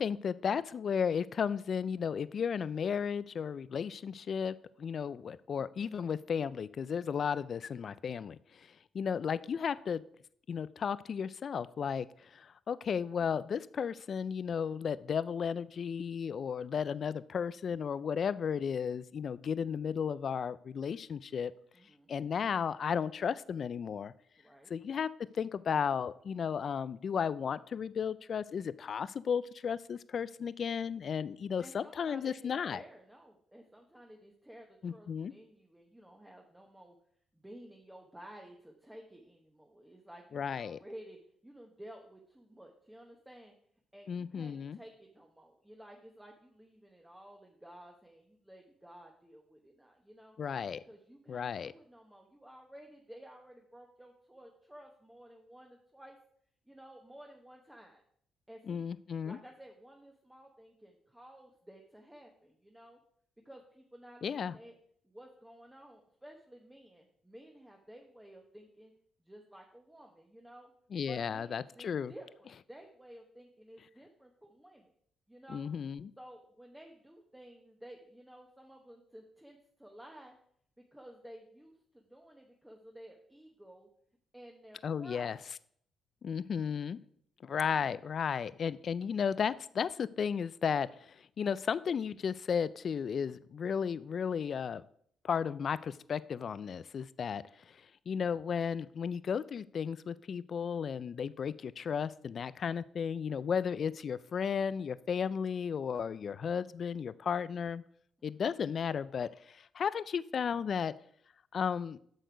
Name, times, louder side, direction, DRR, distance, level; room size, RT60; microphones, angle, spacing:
voice 1, 0.0-10.0 10.5-21.5 22.1-24.1 24.7-25.1 25.3-32.8 34.8-35.3 40.3-40.8 44.1-44.8 50.4-50.8 51.3-51.7 58.7-59.4 64.2-64.6 70.9-72.1 75.5-76.1 84.8-85.4 86.2-87.0 87.4-94.8 95.2-107.8 108.2-110.9 111.5-112.0, left 7 dB, 50° left, 17 dB, 0.3 m, -34 dB
voice 2, 21.7-22.1 24.4-24.7 31.6-37.0 37.3-43.5 43.9-50.4 50.8-56.2 56.7-58.0 58.5-58.9 59.2-63.0 63.4-64.7 65.0-68.9 69.2-70.7 71.1-74.9 75.3-75.7 76.2-80.4 80.9-83.9 84.3-85.4 108.2-108.4, right 1 dB, 5° right, 1 dB, 1.1 m, -54 dB
7.9 x 6.5 x 5.1 m, 0.66 s
cardioid pair, 90°, 0 cm